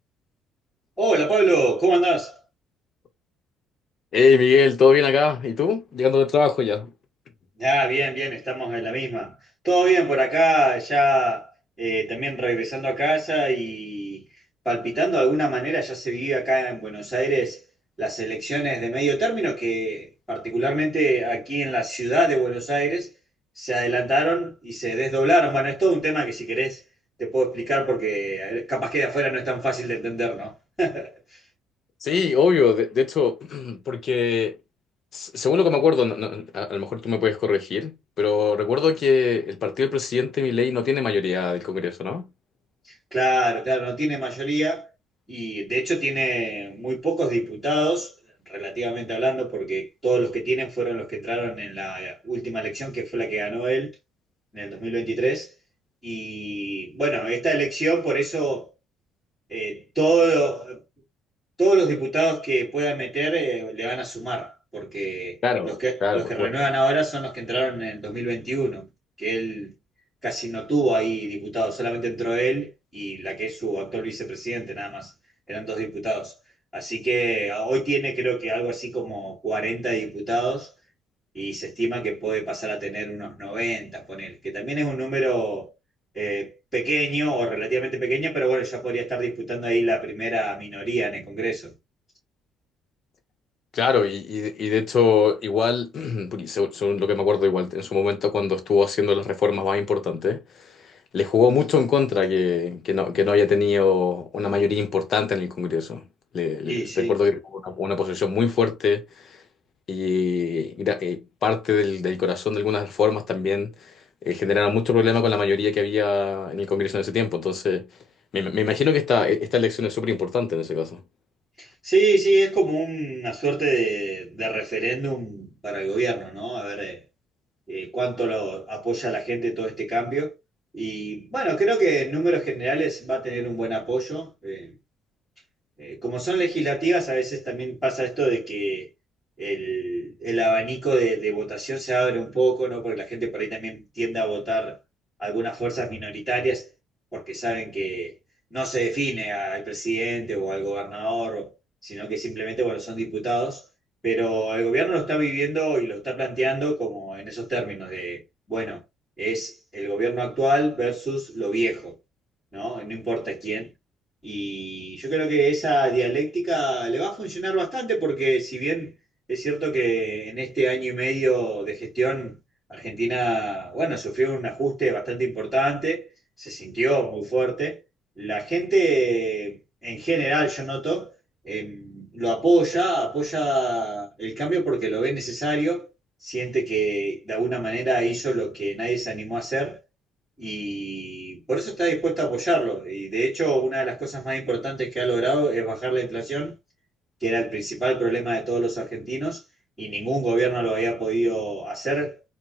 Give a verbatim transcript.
Hola Pablo, ¿cómo andás? Hey Miguel, ¿todo bien acá? ¿Y tú? Llegando del trabajo ya. Ah, bien, bien, estamos en la misma. Todo bien por acá, ya eh, también regresando a casa y palpitando de alguna manera, ya se vive acá en Buenos Aires las elecciones de medio término que particularmente aquí en la ciudad de Buenos Aires se adelantaron y se desdoblaron. Bueno, es todo un tema que si querés te puedo explicar porque eh, capaz que de afuera no es tan fácil de entender, ¿no? Sí, obvio, de, de hecho, porque s- según lo que me acuerdo, no- no, a, a lo mejor tú me puedes corregir, pero recuerdo que el partido del presidente Milei no tiene mayoría del Congreso, ¿no? Claro, claro, no tiene mayoría y de hecho tiene muy pocos diputados, relativamente hablando, porque todos los que tienen fueron los que entraron en la última elección, que fue la que ganó él en el dos mil veintitrés. Y bueno, esta elección, por eso, eh, todo, todos los diputados que puedan meter eh, le van a sumar, porque los Claro, que, claro, los por que supuesto. renuevan ahora son los que entraron en el dos mil veintiuno, que él casi no tuvo ahí diputados, solamente entró él y la que es su actual vicepresidente, nada más, eran dos diputados. Así que hoy tiene creo que algo así como cuarenta diputados y se estima que puede pasar a tener unos noventa, ponele, que también es un número eh, pequeño o relativamente pequeño, pero bueno, ya podría estar disputando ahí la primera minoría en el Congreso. Claro, y, y- y de hecho, igual, porque según, según lo que me acuerdo, igual en su momento cuando estuvo haciendo las reformas más importantes, le jugó mucho en contra que, que no, que no haya tenido una mayoría importante en el Congreso. Le, le- Y recuerdo sí, que tuvo una, una posición muy fuerte y, gra- eh, parte del, del corazón de algunas reformas también eh, generaron mucho problema con la mayoría que había en el Congreso en ese tiempo. Entonces, me, me imagino que esta, esta elección es súper importante en ese caso. sí, sí, es como una suerte de, de referéndum para el gobierno, ¿no? A ver, eh, eh, cuánto lo apoya la gente todo este cambio. Y bueno, creo que en números generales va a tener un buen apoyo. Eh, eh, como son legislativas, a veces también pasa esto de que el, el abanico de, de votación se abre un poco, ¿no? Porque la gente por ahí también tiende a votar algunas fuerzas minoritarias porque saben que no se define al presidente o al gobernador, sino que simplemente, bueno, son diputados. Pero el gobierno lo está viviendo y lo está planteando como en esos términos de, bueno, es el gobierno actual versus lo viejo, ¿no? No importa quién. Y yo creo que esa dialéctica le va a funcionar bastante porque si bien es cierto que en este año y medio de gestión Argentina, bueno, sufrió un ajuste bastante importante, se sintió muy fuerte, la gente en general, yo noto, eh, lo apoya, apoya el cambio porque lo ve necesario, siente que de alguna manera hizo lo que nadie se animó a hacer y por eso está dispuesto a apoyarlo. Y de hecho, una de las cosas más importantes que ha logrado es bajar la inflación, que era el principal problema de todos los argentinos, y ningún gobierno lo había podido hacer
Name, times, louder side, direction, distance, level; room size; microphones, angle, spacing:
voice 1, 1.0-2.4 7.6-9.3 9.6-11.5 11.8-14.2 14.6-17.6 18.0-23.1 23.5-26.8 27.2-31.4 42.8-44.9 45.3-48.1 48.5-53.9 54.5-55.5 56.0-58.7 59.5-60.8 61.6-68.9 69.2-69.7 70.2-75.1 75.5-76.3 76.7-80.7 81.3-85.7 86.1-91.7 106.6-107.2 121.6-127.0 127.7-130.3 130.7-134.7 135.8-138.9 139.4-144.8 145.2-146.7 147.1-148.1 148.5-151.5 151.8-153.6 154.0-158.2 158.5-158.8 159.2-161.9 162.5-163.7 164.2-168.9 169.3-172.4 172.7-176.1 176.4-177.8 178.2-181.1 181.4-185.9 186.2-189.8 190.4-196.5 197.2-199.4 199.8-202.1, right 2 dB, 10° left, 2.6 m, -25 dB
voice 2, 4.1-6.9 32.0-34.6 35.1-42.3 65.4-66.5 93.7-100.4 101.1-106.0 106.3-109.0 109.9-113.7 114.2-117.9 118.3-121.0, left 5 dB, 45° left, 0.9 m, -22 dB
4.4 x 2.2 x 3.2 m
cardioid pair, 125°, 0 cm